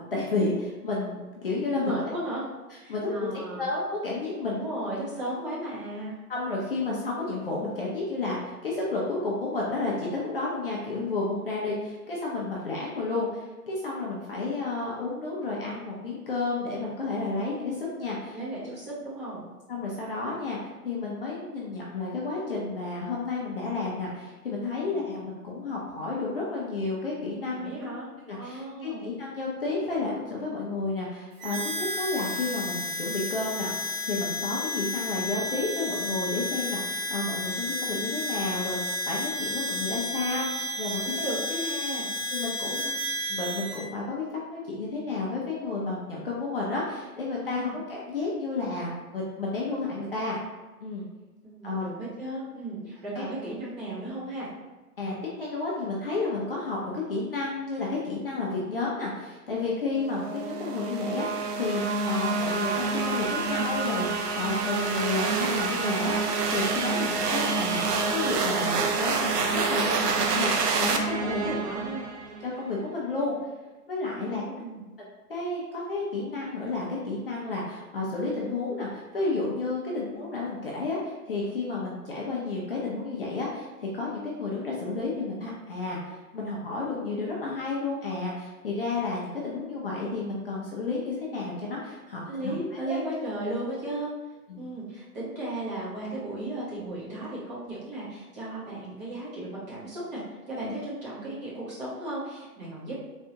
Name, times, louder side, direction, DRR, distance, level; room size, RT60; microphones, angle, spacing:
voice 1, 0.0-1.9 2.9-4.6 6.3-18.4 19.7-20.6 20.8-27.8 28.3-33.7 34.1-41.0 42.3-43.0 43.3-50.4 50.8-51.0 51.6-51.9 53.2-53.3 55.0-71.5 72.4-73.3 73.9-74.4 75.3-92.5 92.9-93.0 94.5-94.6 100.6-100.7, left 3 dB, 40° left, -4 dB, 0.6 m, -31 dB
voice 2, 1.8-2.4 2.8-3.7 4.4-6.1 18.3-19.5 24.8-25.0 27.5-28.1 28.4-29.1 41.0-42.1 47.4-47.8 51.4-54.5 71.3-72.1 74.1-74.8 92.3-94.1 94.6-100.2 100.5-103.0, right 1 dB, 25° right, -8 dB, 1.3 m, -35 dB
Harmonica, 31.4-43.8, left 1 dB, 75° right, 1.3 m, -32 dB
sound 1, 59.7-72.7, right 3 dB, 45° right, 0.5 m, -31 dB
sound 2, 60.5-71.0, right 5 dB, 90° right, 0.7 m, -30 dB
3.6 x 3.2 x 2.8 m, 1.2 s
hypercardioid pair, 165°, 46 cm